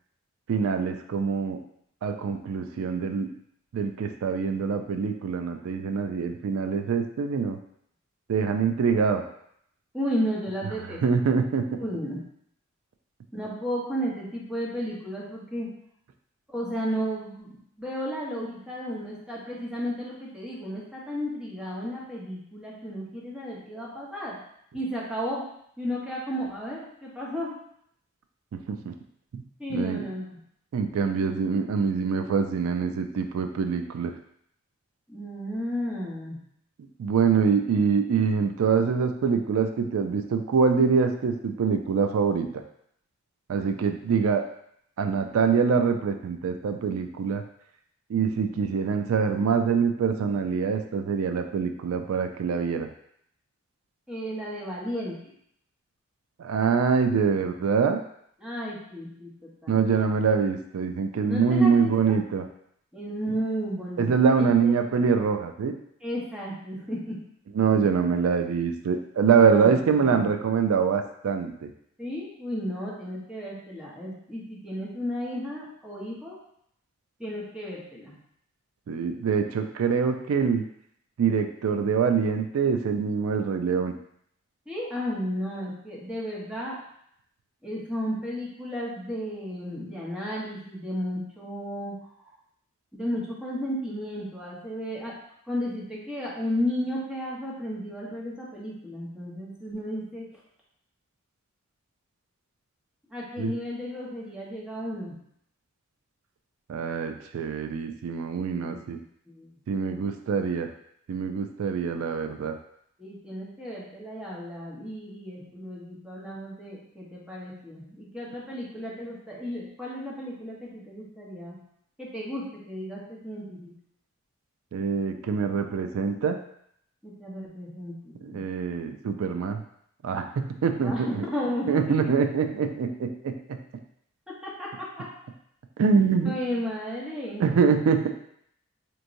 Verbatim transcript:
finales como a conclusión del, del que está viendo la película, no te dicen así, el final es este, sino te dejan intrigado. Uy, no, yo las detesto. Uy, no. No puedo con ese tipo de películas porque, o sea, no veo la lógica de uno estar precisamente lo que te digo, uno está tan intrigado en la película que uno quiere saber qué va a pasar y se acabó y uno queda como, a ver, ¿qué pasó? Sí, no, no, no. En cambio, a mí sí me fascinan ese tipo de películas. Mm. Bueno, y, y, y en todas esas películas que te has visto, ¿cuál dirías que es tu película favorita? Así que diga, a Natalia la representa esta película y si quisieran saber más de mi personalidad, esta sería la película para que la vieran. Eh, la de Valiente. Ay, ¿de verdad? Ay, sí, sí, total. No, yo no me la he visto, dicen que es ¿No muy, te la muy viste? bonito. Es muy bonito. Esa es la de una niña pelirroja, ¿sí? Exacto, sí. No, yo no me la he visto. La verdad es que me la han recomendado bastante. ¿Sí? Uy, no, tienes que vértela. Es- Y si tienes una hija o hijo, tienes que vértela. Sí, de hecho, creo que el director de Valiente es el mismo del Rey León. ¿Sí? Ay, no, es que de verdad eh, son películas de, de análisis, de mucho, de mucho consentimiento. Hace ver, ah, con decirte que un niño queda sorprendido al ver esa película. Entonces uno dice, ¿a qué Sí. nivel de grosería llega uno? Ay, chéverísimo. Uy, no, sí. Sí, Sí me gustaría. Sí me gustaría, la verdad. sí, tienes que vértela y hablar. Y, y eso, luego hablamos de qué te pareció. ¿Y qué otra película te gusta? ¿Y cuál es la película que a ti te gustaría que te guste, que digas que te identifique, Eh, ¿qué me representa? que te represente? Sí. Eh, Superman. Ah. Ay, madre.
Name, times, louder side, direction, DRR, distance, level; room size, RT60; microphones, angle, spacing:
voice 1, 0.5-1.6 2.0-3.3 3.7-7.6 8.3-9.2 10.8-11.6 28.5-28.9 29.3-29.4 29.7-30.0 30.7-34.1 36.8-42.5 43.5-44.5 45.0-47.4 48.1-52.9 56.4-58.0 59.7-62.5 64.0-65.7 67.5-71.7 78.9-80.6 81.2-83.9 103.4-103.5 106.7-109.0 109.7-110.7 111.1-112.6 124.7-126.4 128.2-129.6 130.0-131.2 131.7-133.6 135.8-136.3 137.4-138.1, right 6 dB, 85° right, 6 dB, 0.4 m, -24 dB
voice 2, 9.9-11.0 11.8-12.2 13.3-15.7 16.5-24.4 24.7-25.4 25.8-27.5 29.6-30.3 35.1-36.4 54.1-55.1 58.4-59.3 59.6-59.8 61.3-62.1 62.9-64.8 66.0-67.2 67.7-67.9 69.4-70.3 72.0-76.4 77.2-78.2 84.7-86.8 87.6-91.9 92.9-95.1 95.5-100.3 103.1-105.2 108.5-108.8 109.3-109.5 113.0-121.6 122.0-123.7 127.0-128.4 130.8-131.8 134.4-134.7 136.2-137.4, equal, 5° right, -6 dB, 0.9 m, -33 dB
4.3 x 3.0 x 2.6 m, 0.70 s
head